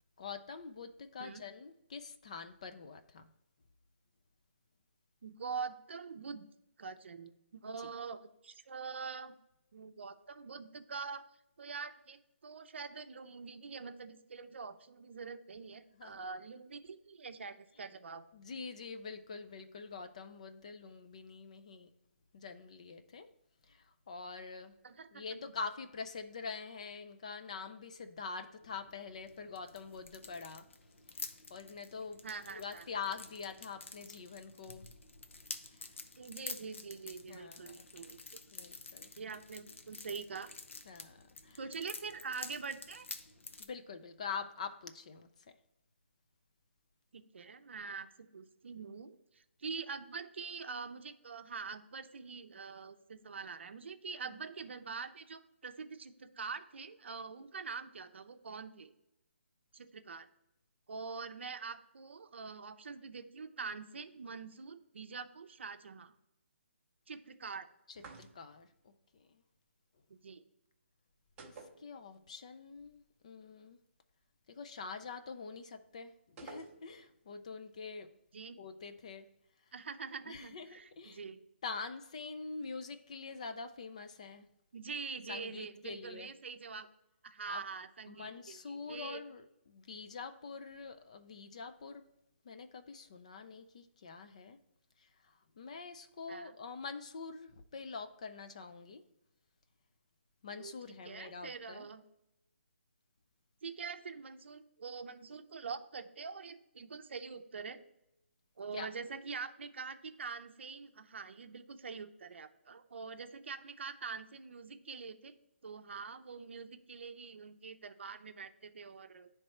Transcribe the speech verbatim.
गौतम बुद्ध का हम्म जन्म किस स्थान पर हुआ था? गौतम बुद्ध का जन्म अ, जी। अच्छा। गौतम बुद्ध का तो यार एक तो शायद लुम्बिनी है, मतलब इसके लिए मुझे ऑप्शन की जरूरत नहीं है। अ, लुम्बिनी ही है शायद इसका जवाब। जी जी, बिल्कुल बिल्कुल, गौतम बुद्ध लुम्बिनी में ही जन्म लिए थे। और ये तो काफ़ी प्रसिद्ध रहे हैं, इनका नाम भी सिद्धार्थ था पहले, फिर गौतम बुद्ध पड़ा। और इन्हें तो हाँ हाँ पूरा हाँ। त्याग दिया था अपने जीवन को। जी जी जी जी जी, हाँ, बिल्कुल बिल्कुल बिल्कुल। बिल्कुल। ये आपने बिल्कुल सही कहा। हाँ, तो चलिए फिर आगे बढ़ते हैं। बिल्कुल बिल्कुल, आप आप पूछिए मुझसे। ठीक है, मैं आपसे पूछती हूँ कि अकबर की अ, मुझे अ, हाँ अकबर से ही अ, उससे सवाल आ रहा है मुझे कि अकबर के दरबार में जो प्रसिद्ध चित्रकार थे अ, उनका नाम क्या था, वो कौन थे चित्रकार। और मैं आपको ऑप्शंस भी देती हूँ, तानसेन, मंसूर, बीजापुर, शाहजहां। चित्रकार। चित्रकार, ओके। जी। इसके ऑप्शन, देखो शाहजहाँ तो हो नहीं सकते। वो तो उनके जी। होते थे। जी तानसेन म्यूजिक के लिए ज्यादा फेमस है, जी जी जी, संगीत के बिल्कुल लिए। ये सही जवाब। हाँ अब हाँ, संगीत के लिए मंसूर और ये। बीजापुर, बीजापुर मैंने कभी सुना नहीं कि क्या है। मैं इसको हाँ अ, मंसूर पे लॉक करना चाहूंगी। तो मंसूर ठीक है है मेरा फिर उत्तर। अ, ठीक है फिर मंसूर अ, मंसूर को लॉक करते हैं और ये बिल्कुल सही उत्तर है। क्या? और जैसा कि आपने कहा कि तानसेन, हाँ ये बिल्कुल सही उत्तर है आपका। और जैसा कि आपने कहा तानसेन म्यूजिक के लिए थे, तो हाँ वो म्यूजिक के लिए ही उनके दरबार में बैठते थे और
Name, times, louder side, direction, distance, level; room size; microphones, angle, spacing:
voice 1, 0.2-3.3 16.0-16.3 18.3-21.9 22.3-23.3 23.7-24.8 25.1-30.7 31.5-32.2 32.5-34.9 35.7-35.9 37.3-37.9 38.5-39.1 40.9-41.6 43.6-45.3 54.3-54.4 67.9-68.7 69.1-69.4 71.4-73.8 74.5-78.1 78.6-79.3 80.2-81.2 81.6-84.5 85.3-86.3 87.5-87.6 88.1-92.0 92.4-94.6 95.0-99.0 100.4-101.9 108.7-108.9, left 5 dB, 30° left, 0.4 m, -45 dB
voice 2, 5.2-6.5 6.8-9.3 9.7-11.2 11.6-18.2 24.8-25.4 32.2-32.9 36.2-38.4 39.2-40.5 41.6-43.1 47.1-49.2 49.6-58.9 59.7-60.3 60.9-66.1 67.1-67.7 70.1-70.4 78.3-78.6 79.7-81.4 84.7-86.9 87.2-89.2 96.3-96.6 100.6-102.0 103.6-107.8 108.6-115.3 115.6-119.3, right 5 dB, 60° right, 0.6 m, -45 dB
sound 1, 28.6-43.6, left 4 dB, 75° left, 0.8 m, -50 dB
sound 2, 67.9-68.7 71.4-72.4 72.7-72.8 76.4-77.2, right 3 dB, 15° right, 0.7 m, -52 dB
9.6 x 3.3 x 4.2 m
hypercardioid pair, 170°, 7 cm